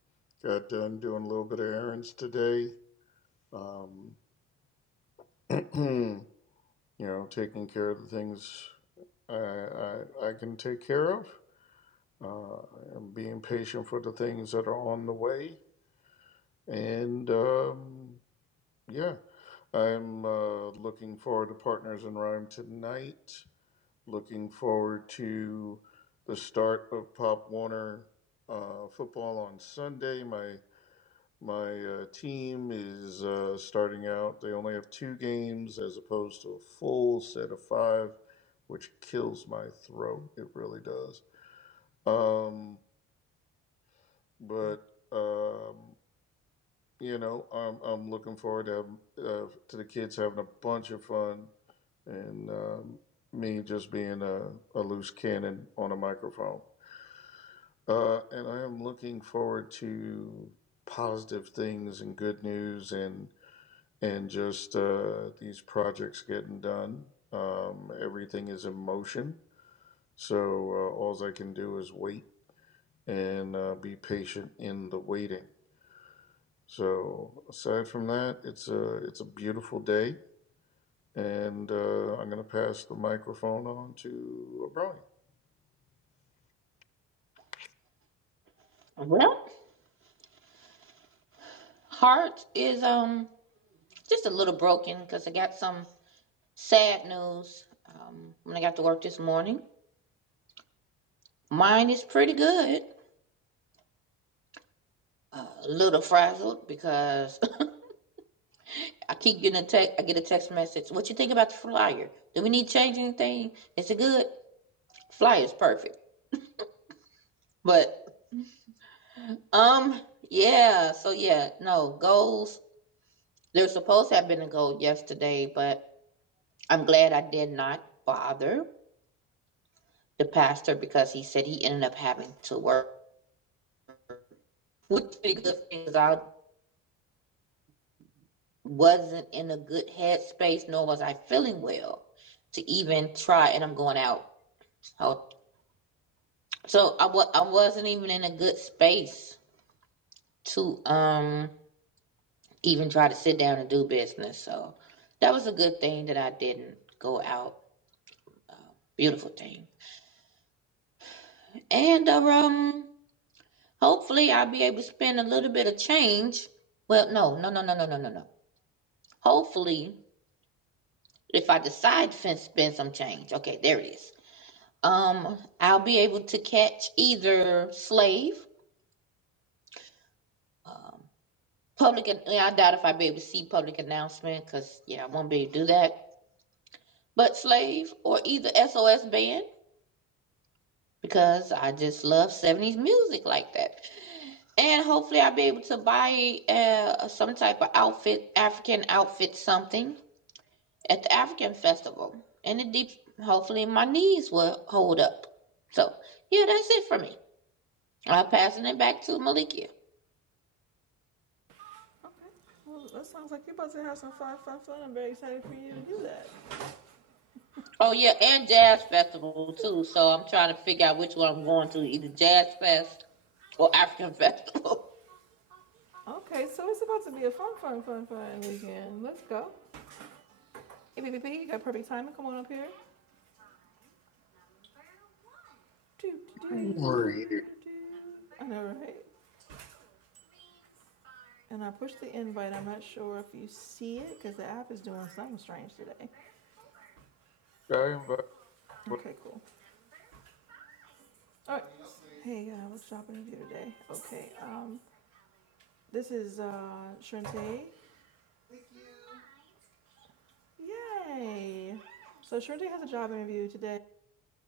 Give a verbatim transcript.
Got done doing a little bit of errands today. Um, you know, taking care of the things I, I, I can take care of, uh, and being patient for the things that are on the way. And um, yeah, I'm uh, looking forward to Partners in Rhyme tonight. Looking forward to the start of Pop Warner uh, football on Sunday. My my uh, team is uh, starting out. They only have two games as opposed to a full set of five, which kills my throat. It really does. Um, but um, you know, I'm I'm looking forward to have, uh, to the kids having a bunch of fun, and um, me just being a, a loose cannon on a microphone. Uh, and I am looking forward to positive things and good news, and and just uh, these projects getting done. Um, everything is in motion, so uh, all I can do is wait and uh, be patient in the waiting. So aside from that, it's a it's a beautiful day, and uh, I'm going to pass the microphone on to O'Brien. Well, heart is um just a little broken because I got some sad news um, when I got to work this morning. Mine is pretty good. Uh, a little frazzled because I keep getting a text. I get a text message. What you think about the flyer? Do we need to change anything? Is it good? Flyer's perfect. But um yeah, so yeah, no goals. There was supposed to have been a goal yesterday, but I'm glad I did not bother the pastor because he said he ended up having to work. Which is good things I wasn't in a good headspace, nor was I feeling well to even try, and I'm going out. So, so I, wa- I wasn't even in a good space to um even try to sit down and do business. So that was a good thing that I didn't go out. Uh, beautiful thing. And uh, um, hopefully I'll be able to spend a little bit of change. Well, no, no, no, no, no, no, no, no. Hopefully, if I decide to spend some change, okay, there it is. Um, I'll be able to catch either Slave, um, public. I doubt if I'll be able to see Public Announcement because yeah, I won't be able to do that. But Slave or either S O S Band because I just love seventies music like that. And hopefully I'll be able to buy uh, some type of outfit, African outfit, something at the African Festival. And the deep, hopefully my knees will hold up. So, yeah, that's it for me. I'm passing it back to Malikia. Okay. Well, that sounds like you're about to have some fun, fun, fun. I'm very excited for you to do that. Oh, yeah, and Jazz Festival, too. So I'm trying to figure out which one I'm going to, either Jazz Fest or African Festival. Okay, so it's about to be a fun, fun, fun, fun weekend. Let's go. Hey, B B P, you got perfect timing. Come on up here. Do, do, do, do, do. I know, right? And I pushed the invite. I'm not sure if you see it because the app is doing something strange today. Okay, cool. All right. Hey, uh, what's shopping with you today? Okay. Um, this is uh, Shrente. Thank you. Yay. So Shrente has a job interview today.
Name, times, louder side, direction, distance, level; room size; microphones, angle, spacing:
voice 1, 0.4-2.7 3.5-4.1 5.5-6.3 7.0-8.8 9.3-11.4 12.2-15.6 16.2-16.3 16.7-18.2 18.9-23.4 24.1-28.0 28.5-30.6 31.4-38.4 38.7-41.8 42.1-42.8 44.4-44.8 45.1-45.9 47.0-51.5 52.1-53.0 53.3-60.5 60.9-67.0 67.3-69.4 70.2-72.2 73.1-75.4 75.9-76.2 76.7-80.2 81.1-85.0 87.5-87.7 236.5-237.4 247.7-248.2, left 6 dB, 25° left, 0.5 m, -34 dB
voice 2, 89.0-89.4 91.4-91.6 91.9-93.3 94.1-95.9 96.6-97.6 98.0-99.6 101.5-102.8 105.3-107.7 108.7-112.1 112.3-113.5 113.8-114.2 115.1-115.9 116.3-116.5 117.6-117.9 118.3-118.5 119.2-120.0 120.3-122.6 123.5-125.8 126.7-127.8 128.1-128.6 130.2-132.8 134.1-134.2 134.9-136.2 138.6-142.0 142.5-144.2 145.0-145.1 146.7-149.3 150.4-151.5 152.6-154.7 155.2-156.7 157.0-157.5 159.0-160.0 161.0-161.3 161.7-162.9 163.8-166.5 166.9-168.2 169.2-169.9 171.3-174.1 174.4-174.5 174.8-178.4 179.8-179.9 180.7-180.8 181.8-185.9 187.2-189.5 191.1-200.0 200.9-202.1 202.4-202.9 203.2-205.1 205.7-205.9 206.3-207.1 208.1-209.7 217.8-222.9 223.6-224.8, right 5 dB, 45° right, 0.7 m, -25 dB
voice 3, 211.5-217.0 217.5-217.7 219.6-220.0 223.4-223.8 225.5-225.6 225.9-232.9 233.4-233.6 234.4-234.5 234.8-235.6 236.0-239.0 239.4-239.9 240.3-240.7 241.0-247.0 248.7-249.3 249.6-251.1 251.5-254.8 255.9-257.9 258.5-259.4 260.6-263.8, right 8 dB, 90° right, 0.8 m, -40 dB
21.5 x 12.5 x 2.4 m
cardioid pair, 85°, 30 cm